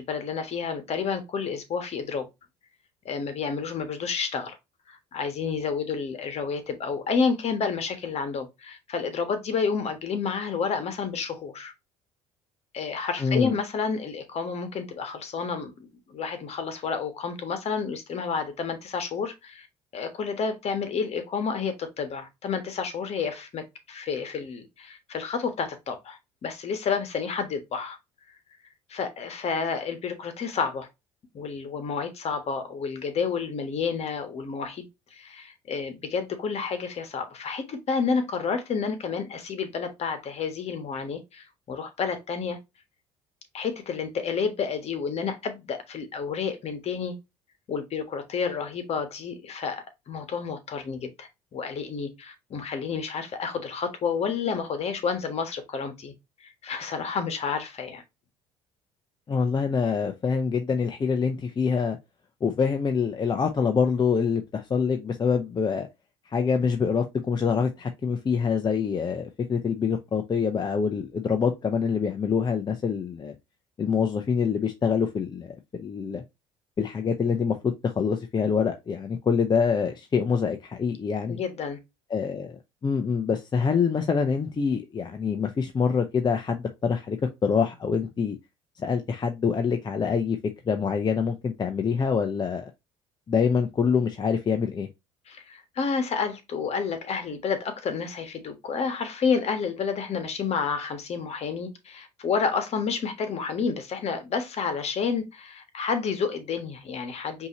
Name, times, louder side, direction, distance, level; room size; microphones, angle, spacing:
voice 1, 0.0-2.3 3.0-4.6 4.9-11.7 12.7-19.7 19.9-28.0 28.9-30.9 31.3-34.9 35.1-42.6 43.5-47.1 47.7-56.1 56.4-58.0 81.3-81.8 95.3-107.5, left 5 dB, 50° left, 1.4 m, -30 dB
voice 2, 13.2-13.5 59.3-62.0 62.4-65.9 66.3-73.3 73.8-76.2 76.8-81.4 82.1-87.2 87.4-88.4 88.8-90.4 90.7-92.7 93.3-94.9, left 6 dB, 30° left, 0.7 m, -25 dB
5.4 x 2.9 x 2.9 m
hypercardioid pair, 65°, 14 cm